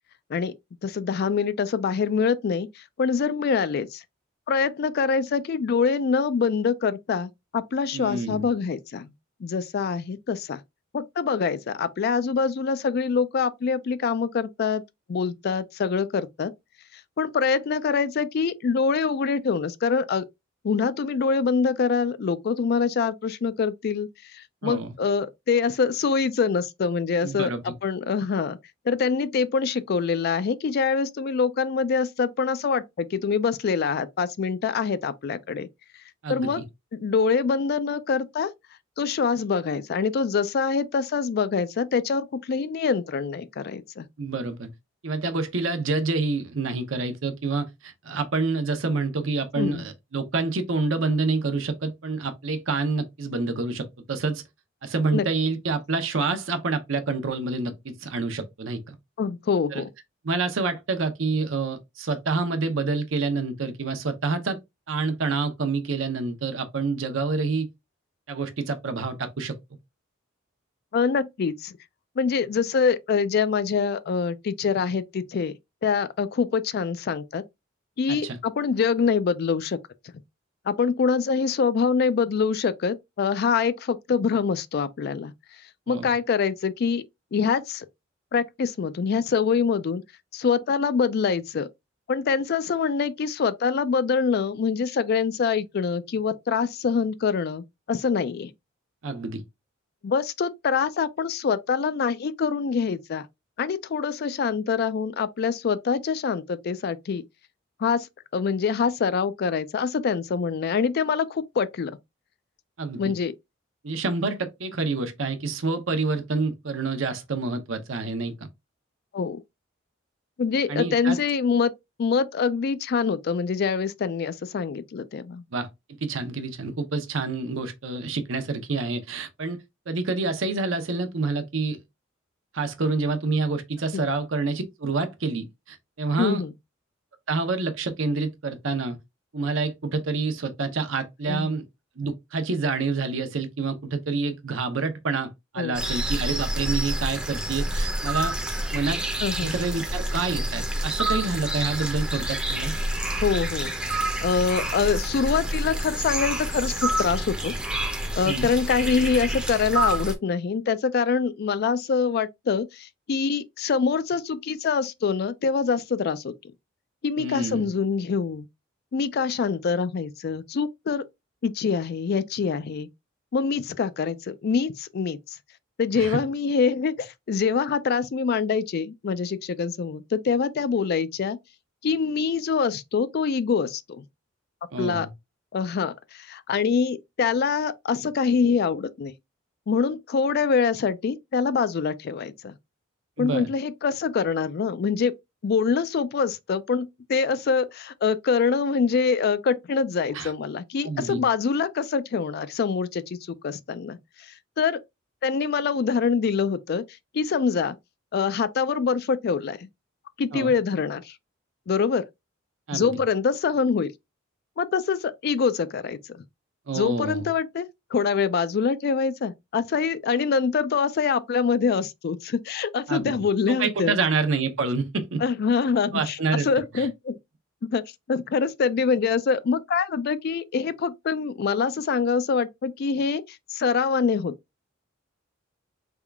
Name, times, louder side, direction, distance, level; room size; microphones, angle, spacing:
voice 1, 0.8-4.0 4.5-9.1 9.4-10.6 10.9-14.8 15.1-16.5 16.9-20.3 20.6-24.1 24.3-27.5 27.8-28.6 28.9-35.7 36.3-36.6 36.9-38.5 39.0-44.1 49.6-49.8 55.1-55.2 59.2-59.9 70.9-71.7 72.2-75.5 75.8-77.4 78.0-79.8 80.7-85.3 85.9-87.0 87.3-87.9 88.3-90.0 90.3-91.7 92.1-98.5 100.0-103.3 103.6-107.2 107.8-108.1 108.3-112.0 113.0-113.3 119.1-119.4 120.4-121.7 122.0-125.4 133.9-134.1 136.2-136.5 141.3-141.5 145.6-145.8 149.2-149.5 153.2-157.5 158.2-166.3 167.0-168.5 168.9-171.0 171.4-172.9 173.3-175.2 175.8-181.4 181.8-184.0 184.8-185.1 185.5-189.1 189.7-192.5 193.2-195.1 195.4-204.0 204.6-204.8 205.2-206.8 207.1-207.8 208.1-209.7 210.2-211.1 211.7-212.0 212.7-213.9 214.6-216.2 216.7-217.6 217.9-224.0 225.2-226.2 226.4-227.2 227.7-234.3, left 5 dB, 50° left, 0.3 m, -25 dB
voice 2, 7.9-8.5 24.6-24.9 27.2-27.7 36.2-36.6 44.2-44.7 45.0-54.4 54.8-58.9 59.7-59.8 60.2-64.6 64.9-67.7 68.3-69.5 78.1-78.4 85.9-86.1 99.0-99.4 112.8-113.1 113.8-118.5 120.7-121.2 125.5-125.7 126.0-129.6 129.9-131.8 132.5-136.4 137.3-139.0 139.3-141.7 142.0-148.3 148.7-149.0 149.4-152.7 158.2-158.5 167.2-167.7 175.9-176.2 184.7-185.1 193.2-193.5 200.1-200.3 200.8-201.2 210.3-210.5 212.7-212.9 216.7-217.3 222.9-223.1 223.6-225.2 225.9-226.5 226.7-226.9, right 3 dB, 75° right, 0.7 m, -27 dB
sound 1, 145.7-160.1, right 1 dB, 5° right, 0.6 m, -28 dB
3.5 x 2.3 x 3.3 m
head